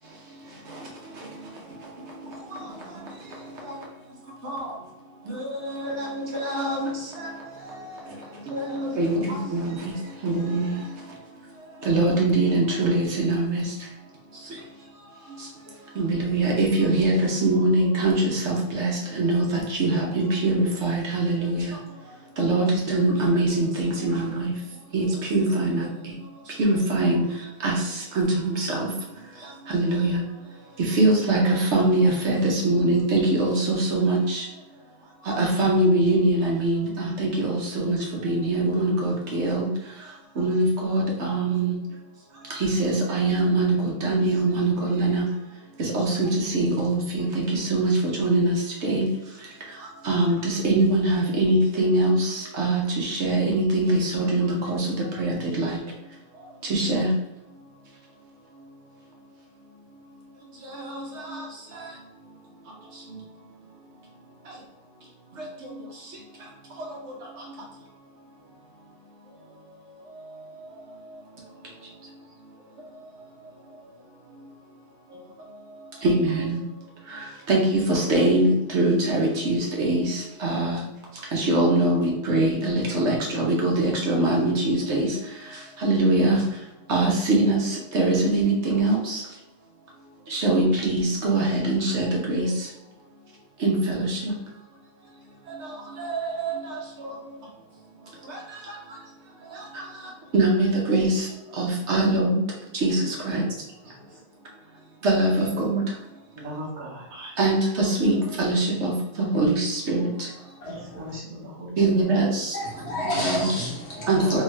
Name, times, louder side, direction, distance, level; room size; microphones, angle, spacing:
voice 1, 6.5-6.8 8.5-8.6 9.0-9.2 9.5-9.7 10.2-10.7 11.9-13.6 16.0-17.1 17.4-18.1 18.5-18.9 19.2-19.4 19.8-21.6 22.4-24.5 24.9-25.9 26.6-27.2 27.6-27.7 28.2-28.9 29.7-30.2 31.0-34.2 35.4-38.0 38.2-39.7 40.4-41.7 42.8-45.2 45.9-46.3 46.5-47.4 47.7-47.9 48.2-48.5 48.8-49.0 50.1-50.4 50.6-52.2 52.6-54.8 55.2-55.8 56.7-57.1 76.0-76.6 77.5-80.1 80.4-80.8 81.3-85.1 85.8-86.4 86.9-87.6 87.9-89.0 90.3-92.5 93.6-94.3 96.0-96.3 100.3-101.1 101.6-102.4 102.8-103.0 103.3-103.4 105.0-105.8 107.4-108.9 109.2-110.1 111.8-112.4 113.2-113.5 114.1-114.4, right 2 dB, 60° right, 0.9 m, -22 dB
voice 2, 106.3-107.1 110.7-112.0 114.1-114.4, equal, 80° right, 1.6 m, -37 dB
voice 3, 110.6-111.0 112.5-114.4, left 1 dB, 55° left, 0.9 m, -30 dB
3.4 x 2.4 x 3.2 m
omnidirectional pair, 1.6 m